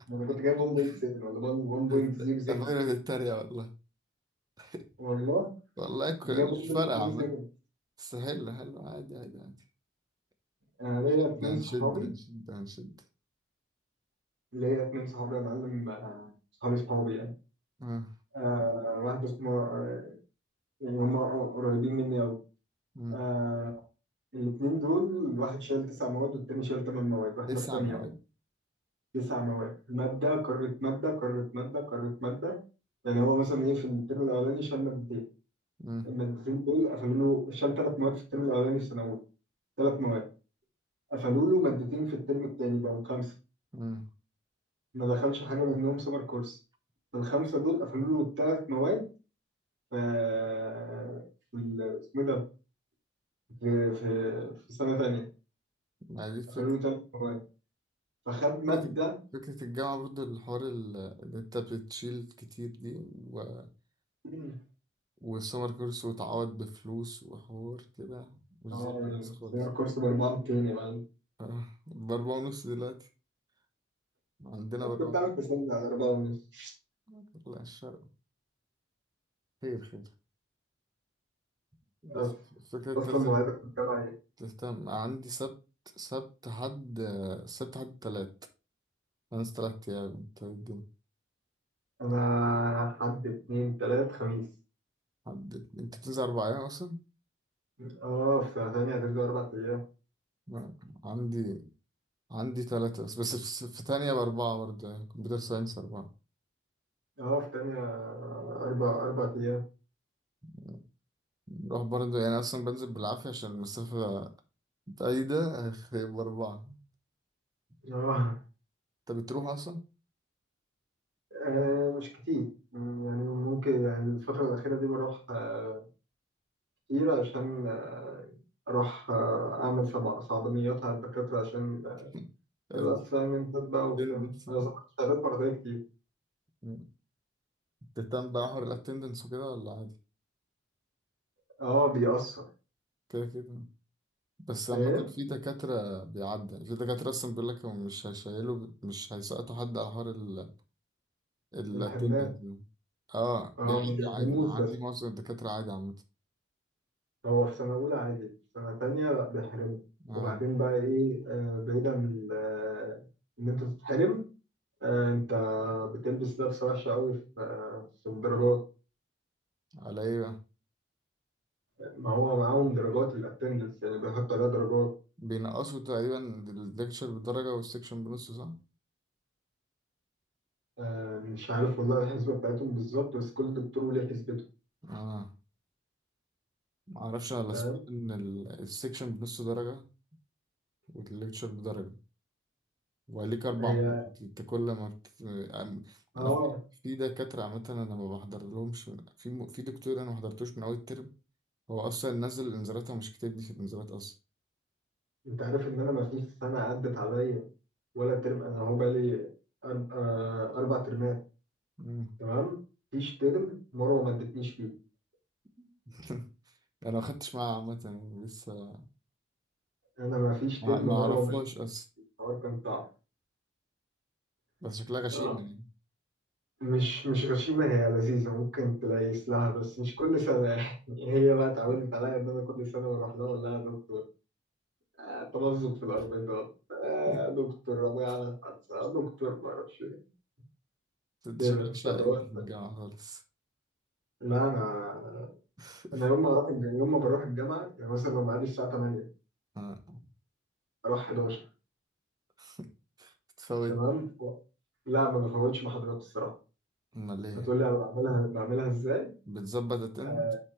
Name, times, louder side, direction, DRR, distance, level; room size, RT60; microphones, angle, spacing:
voice 1, 0.1-2.7 5.0-5.5 6.3-7.4 10.8-12.1 14.5-16.3 16.6-17.3 18.3-20.1 20.8-22.3 23.1-23.8 24.3-28.1 29.1-32.6 33.0-35.2 36.0-39.2 39.8-40.2 41.1-43.3 44.9-46.6 47.1-49.1 49.9-51.2 51.5-52.4 53.6-54.5 54.8-55.2 56.6-56.9 57.2-57.4 58.3-59.1 64.3-64.5 68.7-71.0 74.8-76.7 82.1-82.3 83.0-84.1 92.0-94.4 97.8-99.8 107.2-109.6 117.8-118.3 121.3-122.5 122.7-125.8 126.9-128.3 128.7-132.1 132.7-134.7 135.0-135.8 141.6-142.4 144.7-145.0 151.7-152.3 153.6-154.7 157.2-158.3 158.5-159.8 160.1-163.0 163.4-164.2 164.8-168.6 171.8-174.9 180.8-184.4 187.5-187.8 193.6-194.0 196.1-196.6 205.2-207.4 207.9-209.3 209.6-211.2 212.2-212.5 212.9-214.7 220.0-221.3 222.2-222.8 225.1-225.3 226.6-234.0 235.0-236.4 236.7-240.0 241.4-242.2 244.2-245.3 245.9-249.0 250.8-251.4 253.7-254.3 254.9-256.3 257.5-259.1 260.0-260.4, right 1 dB, 75° right, -1 dB, 2.7 m, -30 dB
voice 2, 2.5-3.7 4.6-4.8 5.8-7.3 8.0-9.5 11.4-12.9 17.8-18.1 22.9-23.2 27.5-28.1 35.8-36.1 43.7-44.0 56.1-56.6 58.7-58.9 59.5-63.7 65.2-68.4 68.6-69.6 71.4-73.0 74.4-75.1 77.1-78.0 79.6-80.0 82.0-82.3 82.7-83.3 84.4-85.5 86.0-88.3 89.3-90.8 95.3-97.0 100.5-101.7 102.3-106.1 110.6-110.8 111.5-114.3 115.0-116.8 119.1-119.8 132.1-132.3 132.7-132.9 134.0-134.6 136.6-136.9 138.0-139.9 143.1-143.7 144.5-150.5 151.5-152.6 153.1-155.9 160.0-160.4 169.7-170.4 175.2-178.6 184.8-185.3 186.9-189.8 190.9-192.0 193.1-193.8 194.2-194.9 195.2-196.3 196.8-201.1 201.7-204.1 211.8-212.1 215.6-216.2 216.8-218.9 220.6-221.8 224.6-225.6 237.1-237.2 241.2-243.2 245.6-246.0 249.6-250.0 252.4-252.7 253.0-253.1 253.4-253.8 256.9-257.5 259.3-260.2, right 1 dB, 20° right, 8 dB, 1.0 m, -36 dB
7.7 x 4.2 x 4.2 m, 0.30 s
head